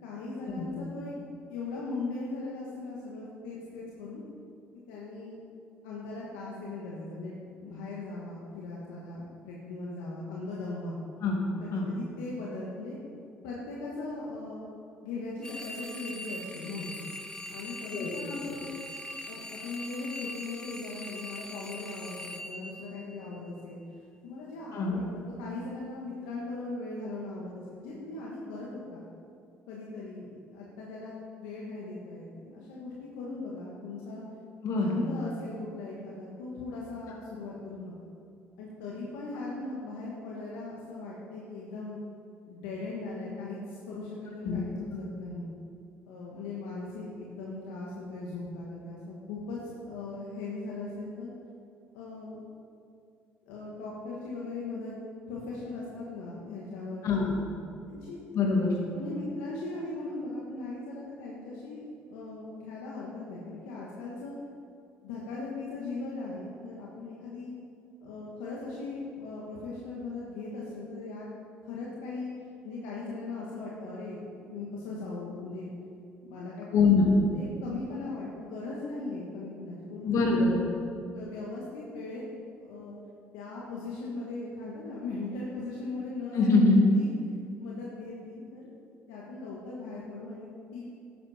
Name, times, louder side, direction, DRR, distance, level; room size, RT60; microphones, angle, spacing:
voice 1, 0.0-1.1 1.5-4.2 4.9-5.4 5.8-11.0 11.6-13.0 13.4-14.6 15.0-17.0 17.5-18.7 19.3-29.1 29.7-31.1 31.4-34.2 34.8-38.1 38.6-42.0 42.5-44.7 45.0-45.5 46.1-51.3 51.9-52.4 53.5-54.9 55.3-57.3 57.9-58.2 59.0-61.8 62.1-64.3 65.0-67.5 68.0-71.3 71.6-75.7 76.2-76.7 77.2-80.2 81.0-82.2 82.6-83.0 83.3-86.5 87.0-87.1 87.6-88.7 89.1-90.8, left 3 dB, 85° left, -5 dB, 1.5 m, -39 dB
sound 1, 15.4-23.6, left 1 dB, 10° left, 0.9 m, -42 dB
voice 2, 34.6-35.1 44.4-44.6 57.0-57.3 58.3-58.7 76.7-77.2 80.0-80.6 86.3-86.8, left 3 dB, 65° left, 0 dB, 2.3 m, -24 dB
11.5 x 9.5 x 4.3 m, 2.4 s
supercardioid pair, 65°, 6 cm